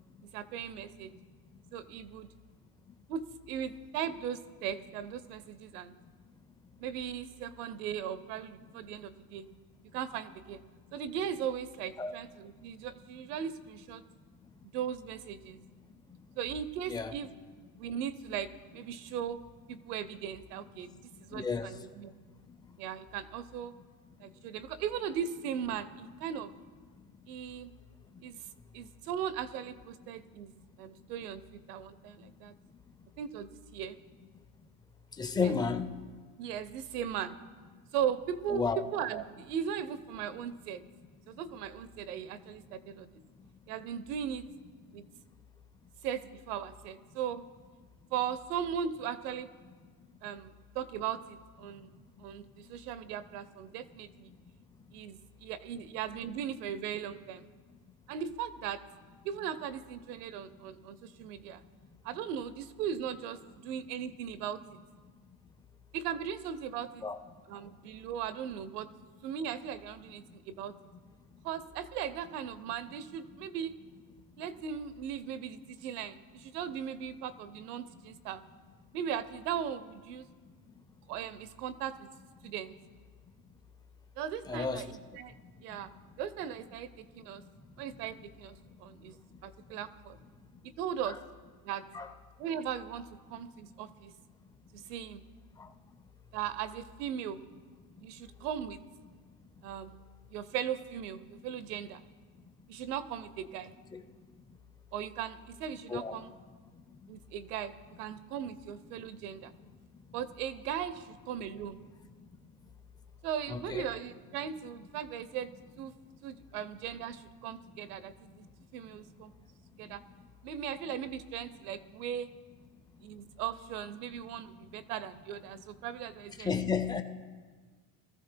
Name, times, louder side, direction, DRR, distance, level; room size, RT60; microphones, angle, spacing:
voice 1, 0.2-1.1 1.7-2.3 3.1-6.0 6.8-9.5 9.9-10.6 10.9-14.0 14.7-15.6 16.4-17.3 17.8-19.4 19.7-22.2 22.8-23.7 24.2-26.5 27.3-27.7 28.2-28.4 28.7-30.5 30.8-31.4 31.7-32.5 33.2-34.0 35.4-35.5 36.4-37.4 37.9-40.8 41.3-43.1 43.7-44.5 44.9-45.0 46.0-47.4 48.1-49.5 50.2-51.9 52.2-54.3 54.9-57.5 58.1-58.8 59.2-61.6 62.0-64.8 65.9-67.1 67.5-68.9 69.2-70.7 71.4-73.8 74.4-78.4 78.9-80.3 81.1-82.1 82.4-82.7 84.2-85.3 85.6-85.9 86.2-87.4 87.8-89.1 89.4-90.2 90.6-91.2 91.6-91.8 92.4-94.1 94.7-95.2 96.3-97.4 98.0-98.8 99.6-100.0 100.3-102.0 102.7-103.7 104.9-106.3 107.1-109.5 110.1-111.8 113.2-115.5 115.8-115.9 116.2-118.5 118.7-119.3 119.8-120.0 120.4-122.3 123.0-126.5, right 8 dB, 85° right, 14 dB, 0.9 m, -38 dB
voice 2, 21.1-21.8 22.5-22.6 28.1-28.2 35.2-36.0 38.5-38.8 54.3-54.4 67.0-67.2 84.5-84.8 85.7-85.8 87.4-87.5 89.0-89.1 91.1-91.2 91.9-92.1 95.6-95.7 103.9-104.0 105.9-106.2 112.2-112.3 113.5-113.9 119.9-120.0 126.4-127.0, left 5 dB, 10° left, 8 dB, 0.4 m, -33 dB
23.0 x 15.0 x 2.2 m, 1.5 s
supercardioid pair, 125°, 45 cm